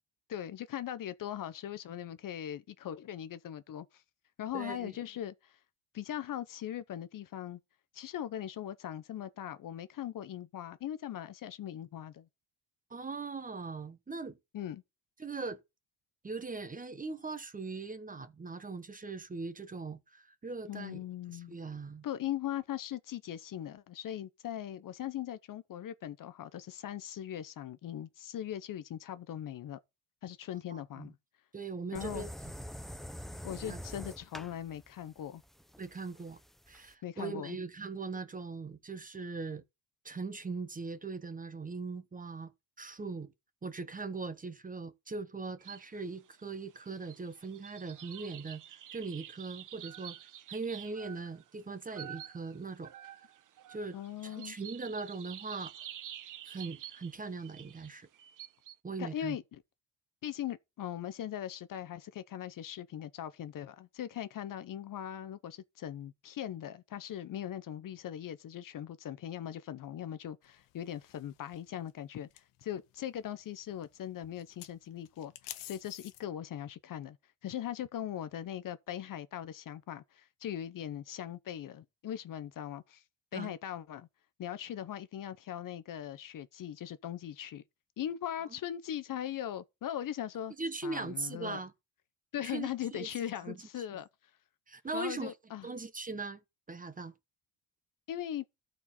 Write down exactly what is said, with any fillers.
对，就看到底有多好吃，为什么你们可以一口劝一个这么多。然后还有就对。是比较好奇日本的地方，其实我跟你说，我长这么大，我没看过樱花，因为在马来西亚是没樱花的。哦，那嗯。这个有点，哎，樱花属于哪哪种？就是属于这种热带，不属嗯，于啊？不，樱花它是季节性的，所以在我相信在中国、日本都好，都是三四月赏樱，四月就已经差不多没了。它是春天的花嘛，对，我们然后这边我就真的从来没看过，没看过，我也没没看过。有看过那种就是成群结队的那种樱花树，我只看过就是就是说它是一棵一棵的就分开的很远的这里一棵，或者说很远很远的地方再有一棵那种，就是成哦，群的那种的话，很很漂亮的应该是，我也没看过。但因为毕竟，嗯，我们现在的时代还是可以看到一些视频的照片，对吧？就可以看到樱花，如果是整片的，它是没有那种绿色的叶子，就全部整片，要么就粉红，要么就有点粉白这样的感觉。就这个东西是我真的没有亲身经历过，所以这是一个我想要去看的。可是它就跟我的那个北海道的想法就有一点相悖了。为什么你知道吗？北啊。海道嘛，你要去的话，一定要挑那个雪季，就是冬季去。樱花春季才有，然后我就想说，你就去两次惨了，吧，对，春季那就得去两去一次，冬季去一次。次了，然后就那为什么会冬啊，季去呢？北海道？因为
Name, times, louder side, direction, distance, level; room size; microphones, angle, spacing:
voice 1, 0.3-4.0 4.4-5.6 5.9-7.6 7.9-12.3 14.5-14.8 20.7-21.5 22.0-29.8 30.2-31.1 31.9-32.2 33.4-35.4 37.0-37.6 53.9-54.6 59.0-59.4 60.2-77.2 77.4-83.0 83.3-84.1 84.4-87.6 88.0-90.5 90.8-91.6 92.3-94.1 94.9-95.7 98.1-98.4, left 11 dB, 50° left, 0.8 m, -40 dB
voice 2, 4.5-4.9 12.9-14.4 15.2-15.6 16.2-22.0 30.7-31.1 31.5-32.3 33.6-33.8 35.8-36.4 36.7-39.6 40.0-42.5 42.8-43.3 43.6-50.2 50.5-52.9 53.7-55.7 56.4-58.1 58.8-59.4 83.3-83.5 90.6-91.7 92.4-93.1 93.4-93.9 94.7-95.3 95.6-96.4 96.7-97.1, right 4 dB, 20° right, 0.9 m, -40 dB
sound 1, 31.9-36.9, equal, ahead, 0.5 m, -45 dB
sound 2, 45.6-46.0 46.3-58.8, right 11 dB, 45° right, 0.7 m, -49 dB
sound 3, 70.4-76.2, left 15 dB, 80° left, 0.9 m, -52 dB
13.0 x 4.5 x 4.2 m
cardioid pair, 85°, 43 cm